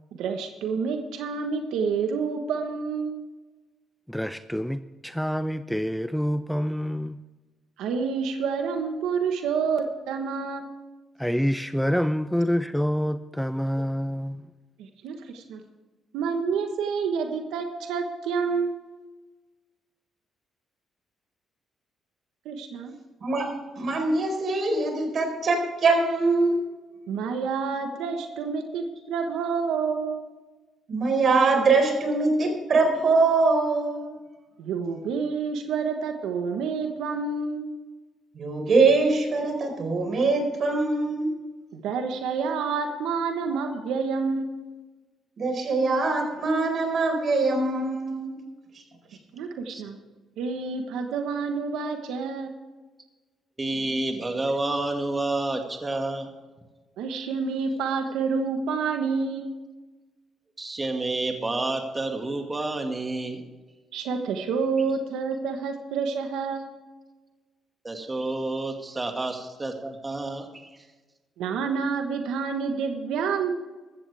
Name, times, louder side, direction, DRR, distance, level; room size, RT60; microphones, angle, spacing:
voice 1, 0.2-3.3 7.8-10.7 14.8-15.6 16.1-19.0 22.4-22.9 27.1-30.3 34.6-37.7 41.7-44.7 49.3-50.0 50.4-52.5 55.9-56.0 57.0-59.5 63.9-66.8 71.4-73.5, right 5 dB, 90° right, 5 dB, 1.2 m, -28 dB
voice 2, 4.1-7.2 11.2-14.5, equal, ahead, 11 dB, 0.5 m, -27 dB
voice 3, 23.8-26.6 30.9-34.1 38.3-41.3 45.4-48.3, right 3 dB, 50° right, 4 dB, 4.4 m, -23 dB
voice 4, 53.6-56.3 60.6-63.4 67.8-70.5, right 2 dB, 20° right, 4 dB, 2.0 m, -29 dB
15.0 x 13.5 x 3.5 m, 1.2 s
cardioid pair, 90°, 0 cm